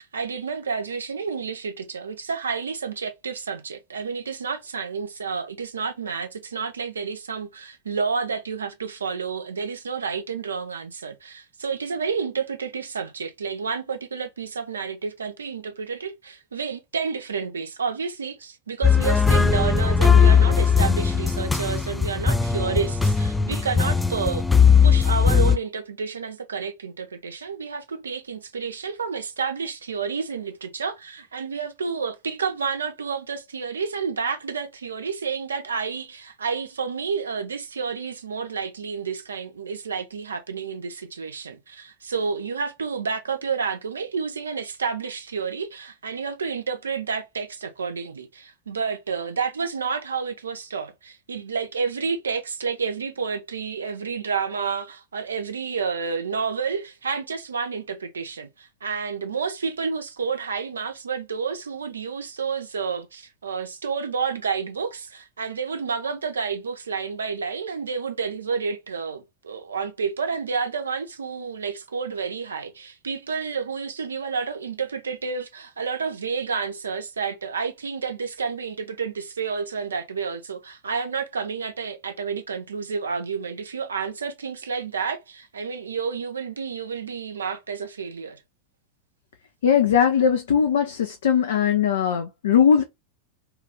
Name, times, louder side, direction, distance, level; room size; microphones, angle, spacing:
voice 1, 0.0-24.4 24.8-88.4, right 5 dB, 70° right, 0.6 m, -30 dB
sound 1, 18.8-25.6, left 6 dB, 5° left, 0.3 m, -18 dB
voice 2, 89.6-92.8, left 8 dB, 60° left, 0.5 m, -19 dB
3.1 x 2.4 x 3.4 m
figure-of-eight pair, 90°, 0 cm